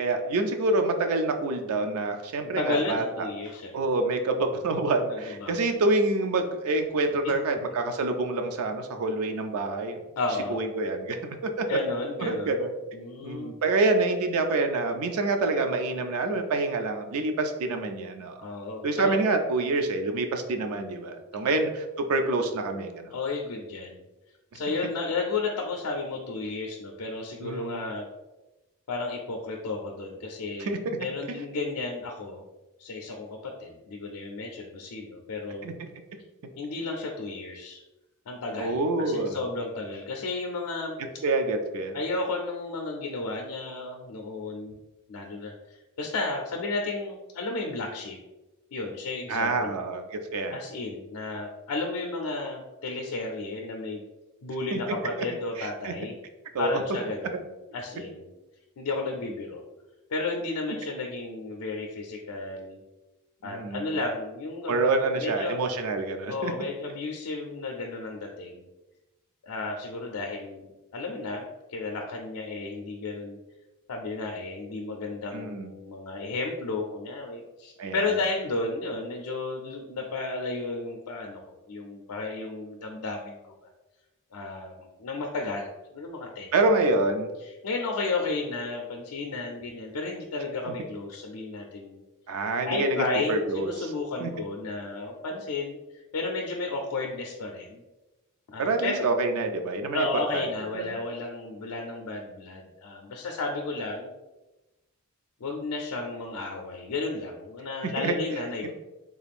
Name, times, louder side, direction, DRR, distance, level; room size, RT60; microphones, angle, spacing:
voice 1, 0.0-3.3 3.7-10.0 10.5-11.6 12.2-12.7 13.2-18.4 18.8-21.7 22.1-23.1 27.4-27.8 30.6-31.0 35.6-35.9 38.6-39.4 41.2-42.0 49.3-50.0 50.3-50.6 54.7-54.8 55.6-55.9 56.5-56.8 63.4-64.0 64.7-66.5 75.3-75.7 77.8-78.2 86.5-87.3 90.7-90.8 92.3-93.9 94.2-94.3 98.6-100.1 100.3-100.5 100.7-100.8 107.8-108.2, right 2 dB, 70° right, 5 dB, 0.4 m, -27 dB
voice 2, 2.6-3.8 5.1-5.6 10.2-10.6 11.7-12.6 12.9-13.5 18.4-19.2 21.5-21.6 22.3-22.4 23.1-24.0 24.5-28.1 28.9-30.7 31.0-32.4 32.8-35.7 36.6-37.8 38.3-41.0 41.9-44.8 45.1-48.2 48.7-49.9 50.5-54.0 54.4-56.2 56.6-57.4 57.7-58.3 58.8-59.6 60.1-62.8 63.4-64.8 65.2-65.6 66.3-68.7 69.4-73.4 73.9-83.4 84.3-86.5 87.4-92.0 92.3-92.4 92.6-97.8 98.5-99.0 99.9-104.1 105.4-108.7, left 3 dB, 85° left, 1 dB, 0.4 m, -33 dB
3.5 x 2.4 x 3.4 m, 1.1 s
head